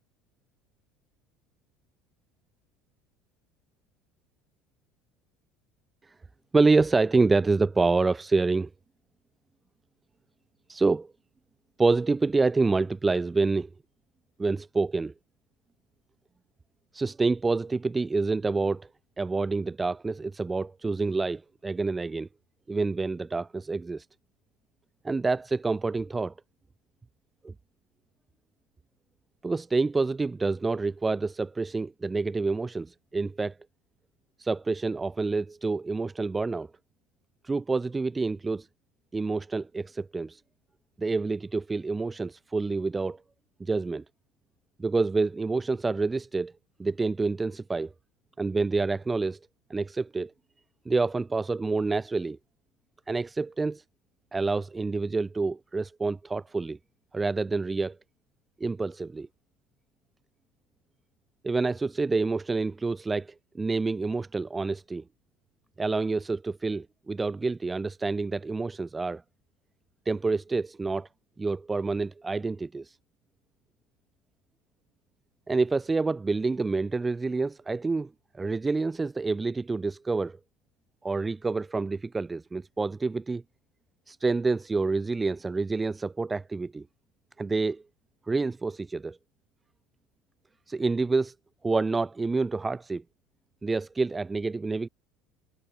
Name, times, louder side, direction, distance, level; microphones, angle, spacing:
voice 1, 6.5-8.7 10.7-11.1 11.8-13.7 14.4-15.1 16.9-18.9 19.2-22.3 22.7-24.1 25.0-26.3 27.4-27.5 29.4-33.6 34.4-36.7 37.4-38.7 39.1-40.4 41.0-43.2 43.6-44.0 44.8-46.5 46.8-47.9 48.4-49.4 49.7-50.3 50.9-52.4 53.1-53.8 54.3-56.8 57.1-58.0 58.6-59.3 61.4-65.0 65.8-69.2 70.1-71.1 71.4-73.0 75.5-78.1 78.3-80.4 81.0-83.4 84.1-86.8 87.4-87.8 88.3-89.2 90.7-91.3 91.6-93.0 93.6-94.9, right 3 dB, 15° right, 0.7 m, -27 dB
supercardioid pair, 100°, 0 cm